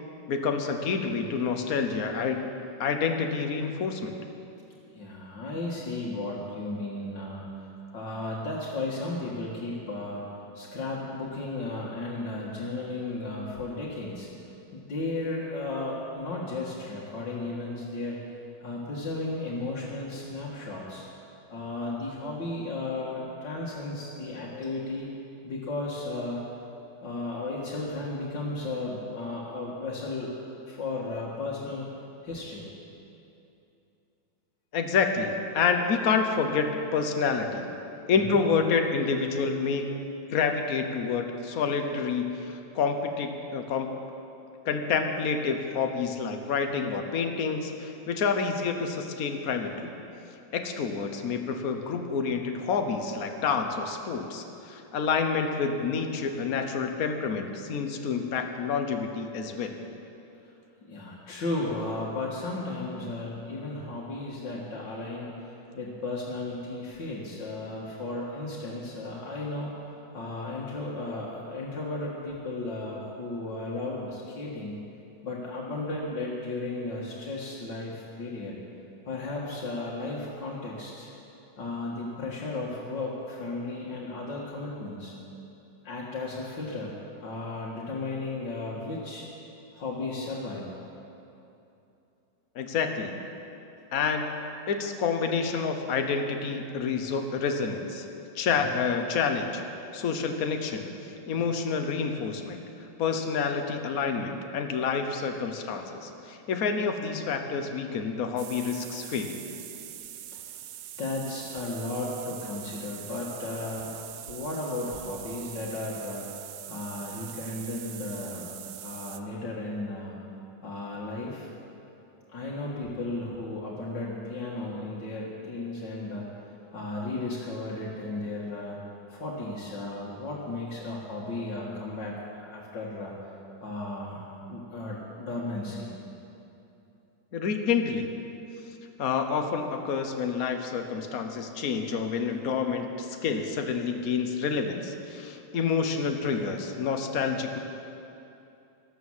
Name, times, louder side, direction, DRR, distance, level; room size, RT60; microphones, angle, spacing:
voice 1, 0.3-2.4 2.8-4.1 34.7-37.7 38.1-40.0 40.3-43.9 44.6-49.9 50.5-59.7 92.5-93.2 93.9-94.4 94.7-98.1 98.3-99.6 99.9-100.9 101.3-102.6 103.0-109.4 137.3-138.1 139.0-147.6, left 5 dB, 55° left, 5 dB, 1.4 m, -28 dB
voice 2, 4.9-7.7 7.9-10.2 10.5-14.3 14.7-18.2 18.6-21.1 21.5-25.1 25.4-26.4 27.0-30.3 30.7-31.9 32.2-32.7 38.2-38.4 60.4-60.5 60.8-69.7 70.1-74.8 75.2-78.6 79.1-81.1 81.6-85.1 85.8-86.9 87.2-89.3 89.7-90.7 98.5-98.7 101.3-101.4 110.3-110.5 111.0-114.0 114.3-116.3 116.7-118.5 118.8-120.2 120.6-121.5 122.3-126.3 126.7-128.8 129.1-133.3 133.6-135.9, left 2 dB, 80° left, -6 dB, 2.3 m, -34 dB
sound 1, 108.4-119.2, right 12 dB, 70° right, 1.1 m, -43 dB
13.0 x 12.5 x 7.3 m, 2.8 s
omnidirectional pair, 2.0 m